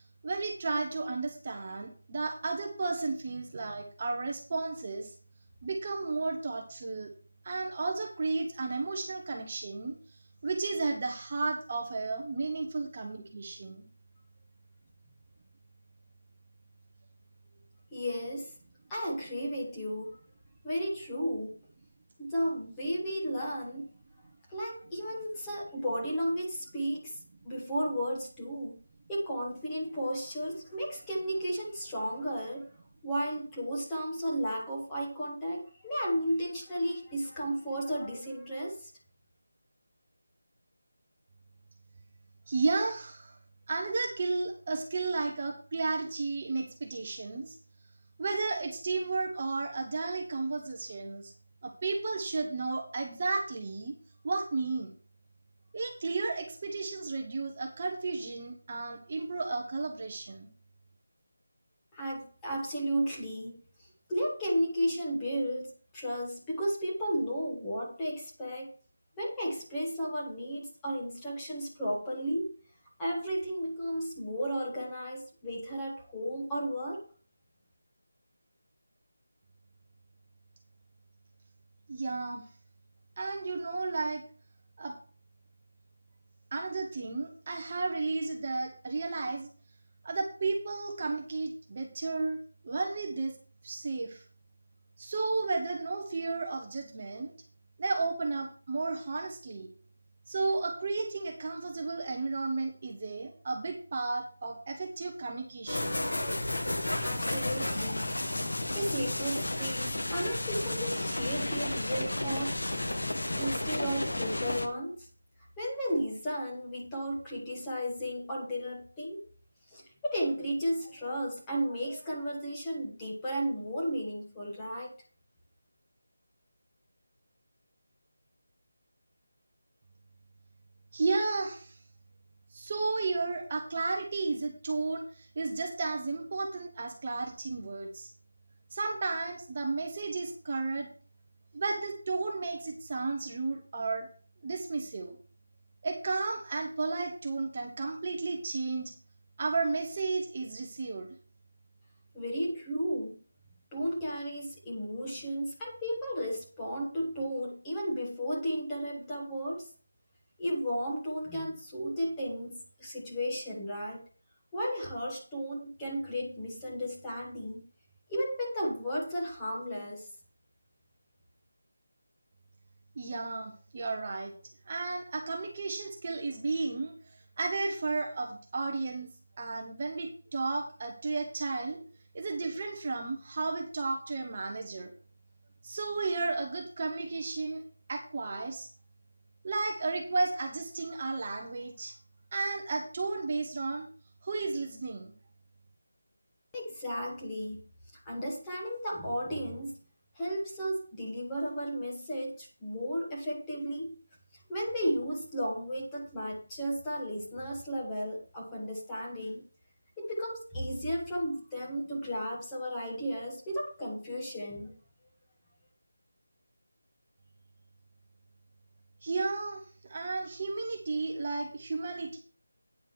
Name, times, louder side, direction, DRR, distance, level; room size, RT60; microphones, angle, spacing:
voice 1, 0.2-5.1 5.6-7.1 7.4-10.0 10.4-13.9 42.5-43.3 43.7-47.6 48.2-51.3 51.6-53.9 54.2-54.9 55.7-60.5 81.9-82.4 83.2-84.2 84.8-85.0 86.5-89.5 90.0-92.4 92.6-93.4 93.6-94.2 95.0-97.3 97.8-99.7 100.3-106.1 130.9-131.8 132.5-138.1 138.7-140.9 141.5-144.1 144.4-145.1 145.8-148.9 149.4-151.1 173.0-174.3 174.7-176.9 177.4-179.1 179.4-181.8 182.1-184.9 185.6-187.6 187.9-188.7 189.4-192.0 192.3-193.9 194.2-195.1 219.0-222.2, right 3 dB, 20° right, 2 dB, 0.8 m, -33 dB
voice 2, 17.9-18.5 18.9-20.2 20.6-21.5 22.2-23.9 24.5-27.1 27.4-28.8 29.1-32.7 33.0-38.9 61.9-68.7 69.2-72.5 73.0-77.0 107.0-108.1 108.7-112.5 113.4-115.1 115.6-119.2 119.7-124.9 152.1-153.1 153.7-159.7 160.4-164.0 164.5-167.6 168.1-170.1 196.5-197.6 197.9-199.7 200.1-203.9 204.5-209.5 210.0-214.7, equal, 5° left, -4 dB, 1.1 m, -34 dB
sound 1, 105.7-114.7, left 1 dB, 75° left, 1.5 m, -32 dB
9.1 x 4.9 x 6.9 m, 0.40 s
figure-of-eight pair, 180°, 0 cm